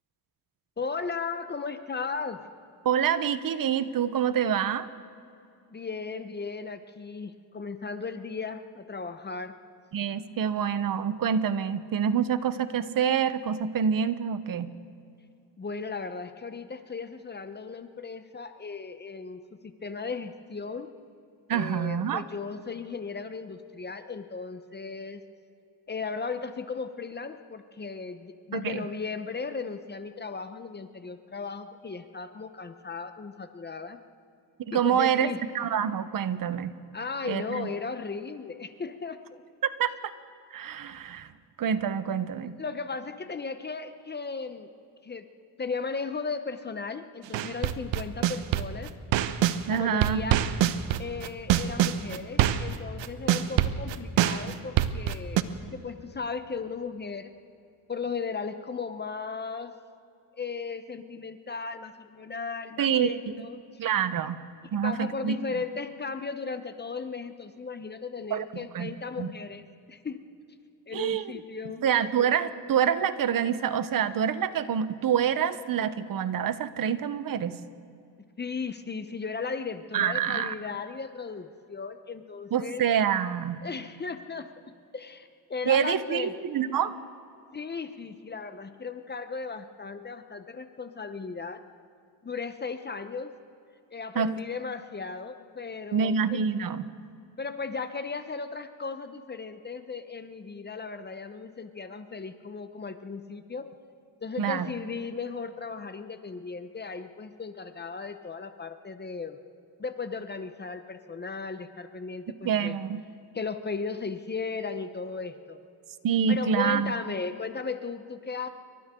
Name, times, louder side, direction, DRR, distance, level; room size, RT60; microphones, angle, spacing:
voice 1, 0.8-2.4 5.7-9.5 15.6-20.9 21.5-25.2 25.9-34.0 34.7-35.4 36.9-39.4 42.6-44.7 45.0-45.3 45.6-48.9 49.7-57.3 57.9-59.7 60.4-63.6 64.8-70.3 70.9-71.8 78.4-82.8 83.6-84.5 84.9-86.3 87.5-91.6 92.2-93.4 93.9-96.4 97.4-103.7 104.2-109.4 109.8-112.8 113.3-115.6 116.3-118.5, left 4 dB, 25° left, 9 dB, 1.0 m, -36 dB
voice 2, 2.8-4.9 9.9-14.7 21.5-22.2 28.5-28.8 34.7-36.8 37.2-37.7 39.6-39.9 40.5-41.3 41.6-42.6 49.7-50.2 62.8-63.1 63.8-64.4 64.7-65.4 68.3-69.3 70.9-71.3 71.8-77.6 79.9-80.6 82.5-83.6 85.6-87.0 94.1-94.3 95.9-96.9 104.4-104.7 112.4-113.0 116.0-117.0, right 8 dB, 50° right, 13 dB, 1.1 m, -27 dB
sound 1, 47.3-49.6 50.0-55.4, right 12 dB, 85° right, 1.1 m, -24 dB
28.5 x 24.5 x 3.8 m, 2.6 s
cardioid pair, 120°, 44 cm